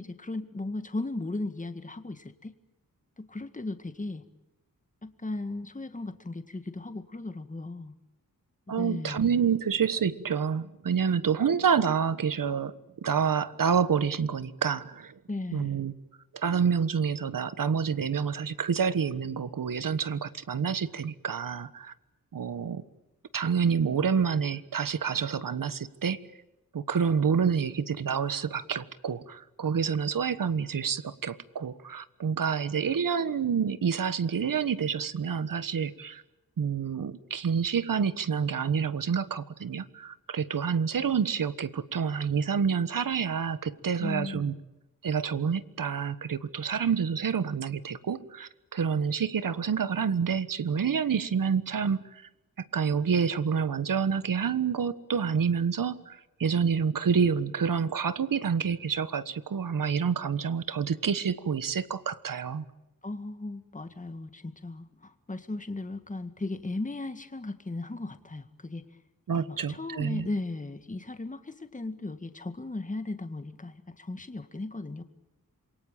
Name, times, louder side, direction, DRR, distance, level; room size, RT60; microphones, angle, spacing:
voice 1, 0.0-2.5 3.2-4.2 5.0-7.9 8.8-9.4 15.3-15.8 44.0-44.6 63.0-68.8 69.3-75.0, left 2 dB, 20° left, 9 dB, 2.0 m, -36 dB
voice 2, 8.7-15.1 15.5-15.9 16.3-21.9 22.3-22.8 23.3-26.2 26.7-36.2 36.6-44.5 45.0-52.2 52.7-62.6 69.3-70.3, right 6 dB, 70° right, 14 dB, 1.4 m, -28 dB
27.5 x 23.0 x 9.1 m, 0.96 s
wide cardioid pair, 100°, 35 cm